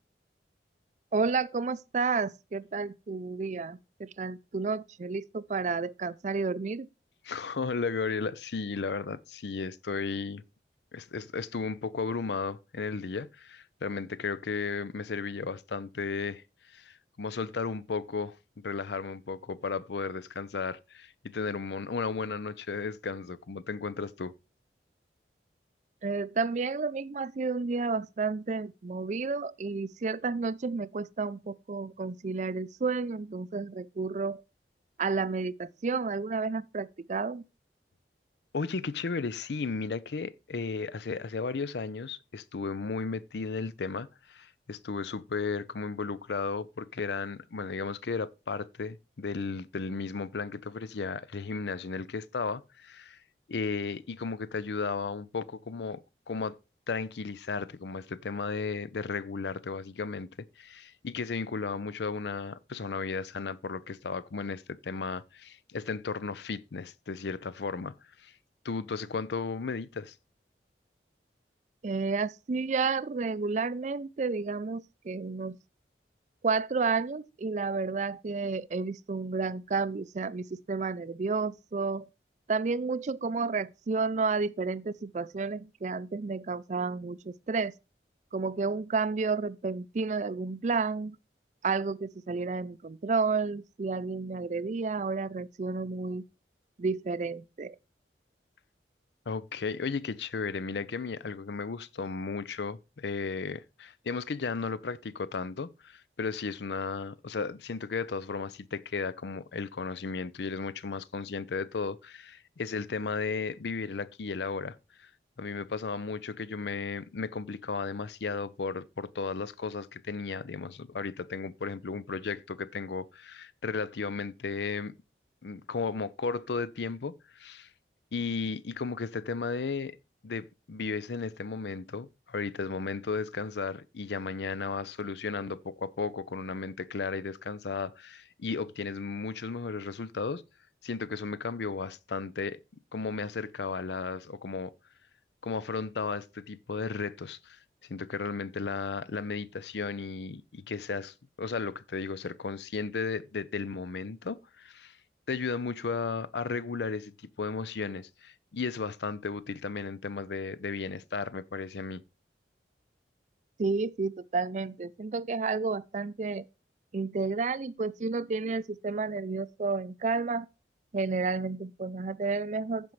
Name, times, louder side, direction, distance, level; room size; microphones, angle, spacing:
voice 1, 1.1-6.9 26.0-34.4 35.0-37.4 71.8-75.6 76.4-82.1 82.5-87.7 88.3-91.2 91.6-96.2 96.8-97.8 163.6-166.5 166.9-170.5 170.9-172.9, right 4 dB, 40° right, 0.4 m, -31 dB
voice 2, 7.2-10.4 10.9-16.4 16.7-24.3 38.5-53.2 53.5-56.0 56.3-56.6 56.9-60.3 60.6-67.9 68.2-68.3 68.6-70.1 99.3-115.1 115.4-124.9 125.4-127.7 128.1-130.0 130.2-140.4 140.8-142.6 142.9-144.7 145.4-147.6 147.9-155.0 155.3-162.0, left 4 dB, 75° left, 0.5 m, -34 dB
15.5 x 5.2 x 3.1 m
head